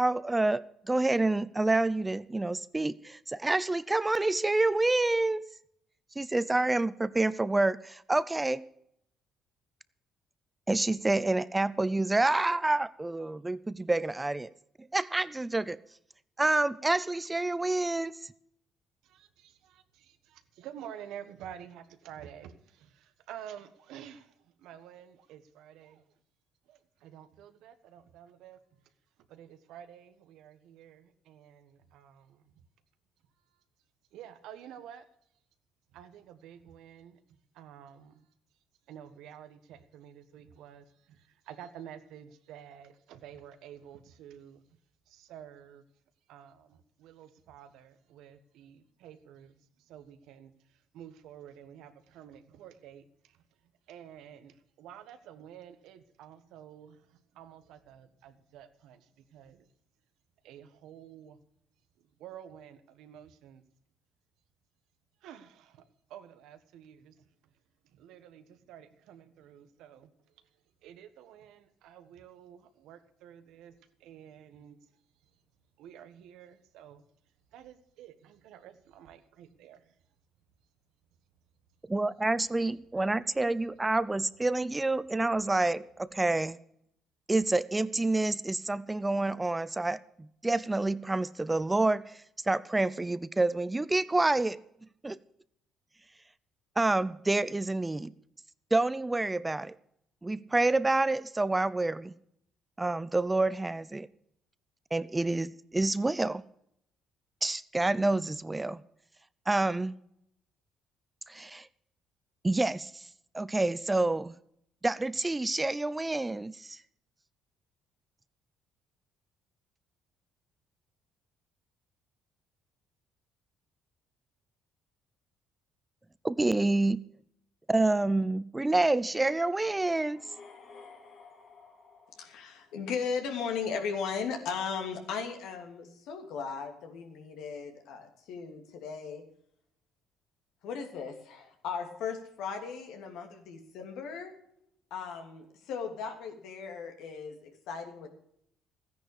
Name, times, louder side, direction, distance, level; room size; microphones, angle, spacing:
voice 1, 0.0-5.5 6.2-8.6 10.7-14.5 14.9-15.8 16.4-18.1 81.9-86.6 87.3-94.6 95.0-95.2 96.8-98.1 98.7-99.7 100.2-102.1 102.8-104.1 104.9-106.4 107.4-108.8 109.5-109.9 111.3-111.7 112.4-113.0 113.3-114.4 114.8-116.8 126.2-127.1 127.7-130.2, right 2 dB, 15° right, 0.7 m, -28 dB
voice 2, 19.0-26.1 26.7-28.9 29.3-32.6 33.5-33.6 34.1-35.1 35.9-38.3 38.9-44.8 45.1-45.9 46.3-59.7 60.4-61.4 62.0-63.6 65.2-67.3 67.8-70.4 70.8-74.9 75.2-75.3 75.8-77.0 77.5-80.0, right 9 dB, 80° right, 1.4 m, -50 dB
sound 1, 130.0-133.1, left 4 dB, 60° left, 3.5 m, -54 dB
voice 3, 132.2-139.2 140.6-144.3 144.9-148.1, left 6 dB, 80° left, 2.9 m, -37 dB
14.0 x 10.0 x 6.7 m
supercardioid pair, 75°, 0 cm